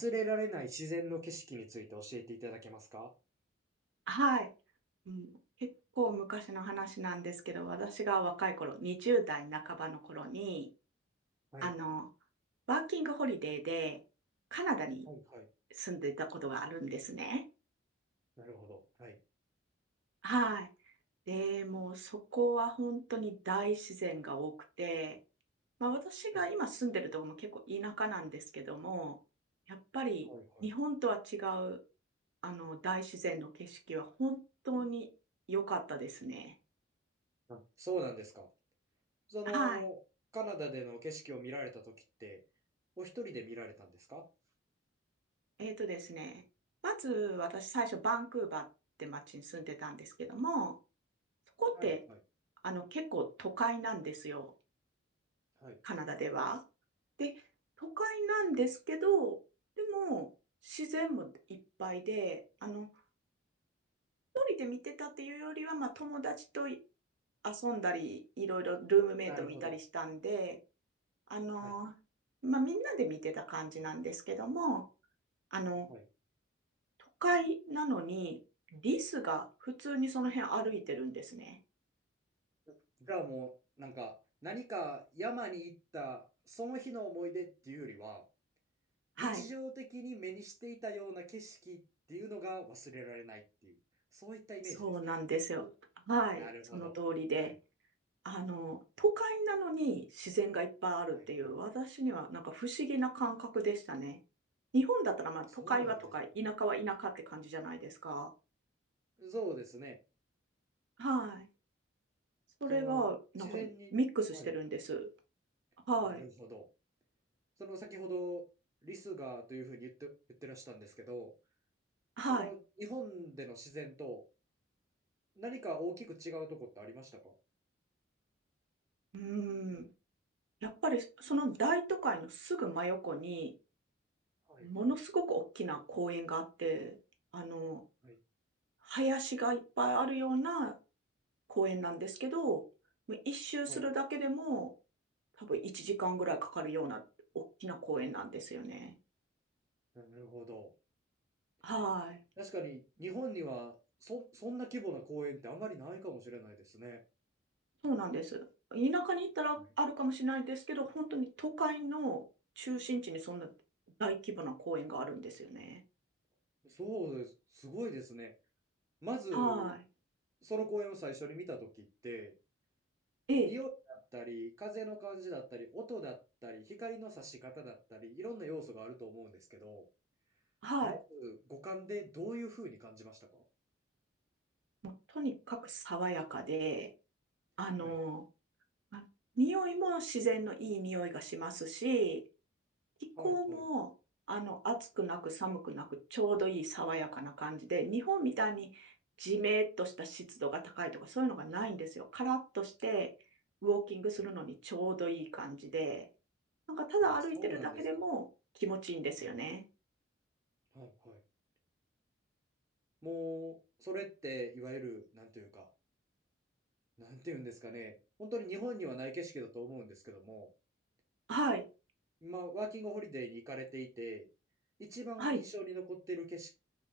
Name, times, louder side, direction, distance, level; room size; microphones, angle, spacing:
voice 1, 0.0-3.1 11.5-11.7 15.1-15.5 18.4-19.2 26.3-26.4 30.3-30.7 37.5-38.5 39.3-40.0 40.3-41.9 42.2-42.4 43.0-44.2 51.7-51.9 55.6-55.8 69.3-69.7 71.6-71.7 75.9-76.0 83.0-83.5 83.8-88.2 89.2-91.8 92.1-93.8 94.1-94.9 96.3-96.9 97.4-97.5 101.1-101.2 105.6-106.0 109.2-110.0 112.7-113.9 114.3-114.5 116.1-116.7 117.6-118.4 118.8-120.1 120.4-121.3 122.3-124.2 125.4-127.3 134.5-134.7 138.0-138.2 143.7-143.9 150.0-150.7 152.4-153.7 154.0-157.0 166.6-168.3 169.0-169.8 170.4-172.3 173.4-179.9 180.8-183.4 187.8-188.0 193.2-193.6 207.0-208.1 209.2-209.4 210.7-211.2 213.0-215.7 217.0-220.5 222.2-224.3 224.8-226.5, right 2 dB, 15° right, 0.5 m, -43 dB
voice 2, 4.1-4.5 5.1-5.3 5.6-5.7 6.0-10.7 11.6-12.1 12.7-14.0 14.5-15.1 15.8-17.4 20.2-20.7 21.3-24.5 24.8-25.2 25.8-29.1 29.7-30.3 30.6-31.8 32.4-34.4 34.6-35.1 35.5-36.5 39.5-39.8 45.6-46.4 46.8-48.6 49.0-50.7 51.6-52.0 52.6-54.5 55.8-56.6 57.2-57.3 57.8-59.4 59.8-60.3 60.6-61.3 61.8-62.9 64.3-66.8 67.4-70.6 71.3-71.9 72.4-74.8 75.5-75.9 77.2-78.4 78.7-81.6 89.2-89.5 94.8-95.7 96.1-96.5 96.7-97.5 98.2-104.2 104.7-108.3 111.0-111.5 112.6-113.6 113.9-115.1 115.9-116.2 122.2-122.5 129.1-129.9 130.6-133.5 134.6-137.0 137.3-137.8 138.8-140.7 141.5-142.6 143.1-144.7 145.4-147.0 147.3-148.9 151.6-152.2 157.8-158.4 158.7-162.2 162.6-163.5 164.0-165.8 169.3-169.8 173.3-173.5 180.6-180.9 184.8-186.9 187.6-188.2 188.9-189.0 189.4-192.2 193.2-193.9 194.3-198.9 199.2-203.1 203.6-206.1 206.7-208.3 208.6-209.6 221.3-221.6 225.2-225.4, right 3 dB, 70° right, 0.5 m, -35 dB
2.3 x 2.0 x 3.4 m
head